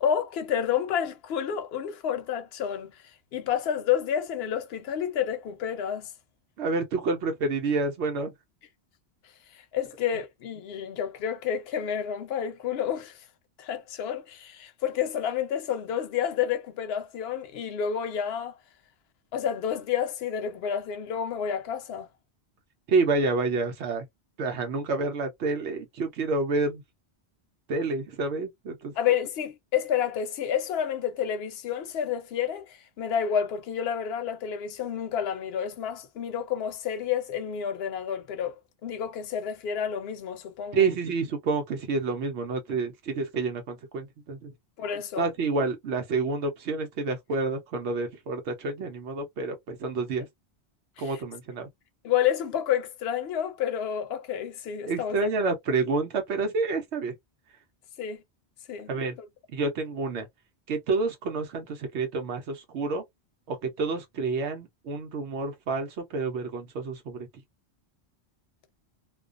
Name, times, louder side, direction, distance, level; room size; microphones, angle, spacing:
voice 1, 0.0-3.0 3.3-6.1 9.5-13.2 13.6-18.5 19.3-22.1 29.0-40.9 42.7-42.8 44.8-45.3 51.0-51.2 52.0-55.5 58.0-58.2 58.7-58.9, left 8 dB, 70° left, 0.8 m, -30 dB
voice 2, 6.6-8.3 22.9-24.1 24.4-26.8 27.7-28.9 40.7-44.5 45.2-50.3 51.0-51.7 54.9-57.1 58.9-59.2 59.5-60.3 60.7-63.0 63.5-67.3, right 3 dB, 90° right, 0.9 m, -28 dB
2.4 x 2.2 x 2.3 m
omnidirectional pair, 1.1 m